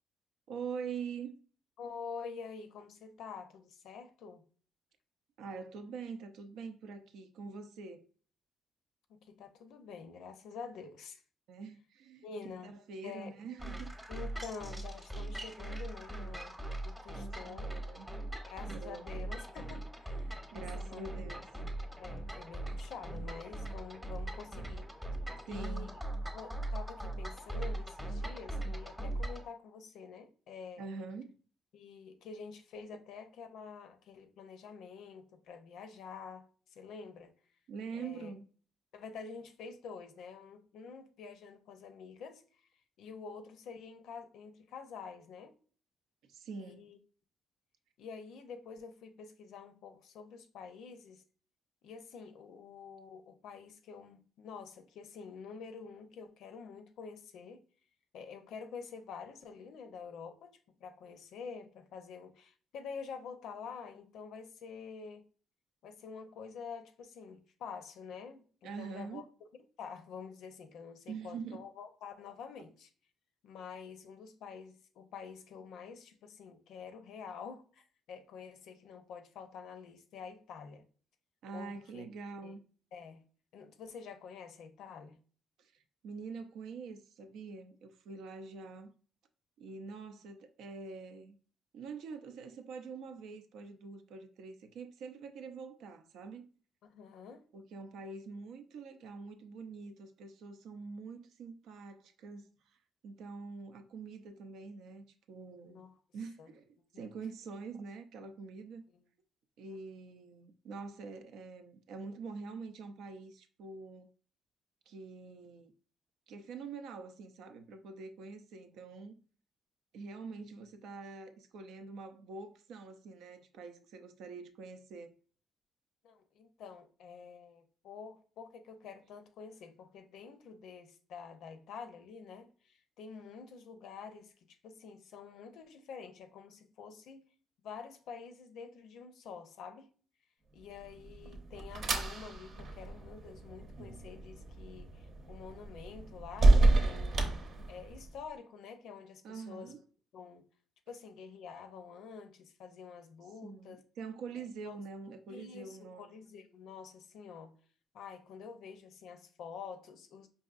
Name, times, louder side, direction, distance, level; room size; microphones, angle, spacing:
voice 1, 0.5-1.3 5.4-8.1 11.5-13.9 17.1-18.1 18.7-19.0 20.5-21.5 25.5-25.9 30.8-31.3 37.7-38.4 46.3-46.9 68.6-69.2 71.1-71.6 81.4-82.6 85.6-88.9 89.6-91.4 91.7-96.5 97.5-105.9 106.1-106.7 106.9-108.8 109.6-114.1 114.9-115.7 116.3-119.2 119.9-125.1 149.2-149.8 153.4-156.1, right 4 dB, 85° right, 0.5 m, -45 dB
voice 2, 1.8-4.4 9.1-11.2 12.2-12.7 13.0-13.3 14.1-16.5 16.8-17.7 18.5-20.4 20.7-21.1 21.5-21.6 22.0-24.9 25.5-26.0 26.3-30.9 31.7-37.3 37.9-38.3 38.9-42.6 43.0-45.6 46.6-47.0 48.0-51.2 51.8-57.6 58.1-65.3 65.8-69.2 69.8-72.9 73.4-80.9 81.5-82.1 82.4-82.6 82.9-83.2 83.5-85.2 96.8-97.5 105.7-106.0 106.4-106.5 106.9-107.1 126.0-137.3 137.6-139.9 140.5-147.3 147.7-149.7 150.1-150.5 150.9-153.8 154.4-154.8 155.3-157.5 157.9-160.3, left 5 dB, 80° left, 0.5 m, -48 dB
sound 1, 13.6-29.5, right 1 dB, 10° right, 0.7 m, -40 dB
sound 2, 140.8-148.2, right 2 dB, 60° right, 0.8 m, -30 dB
4.8 x 2.7 x 2.4 m
cardioid pair, 90°, 0 cm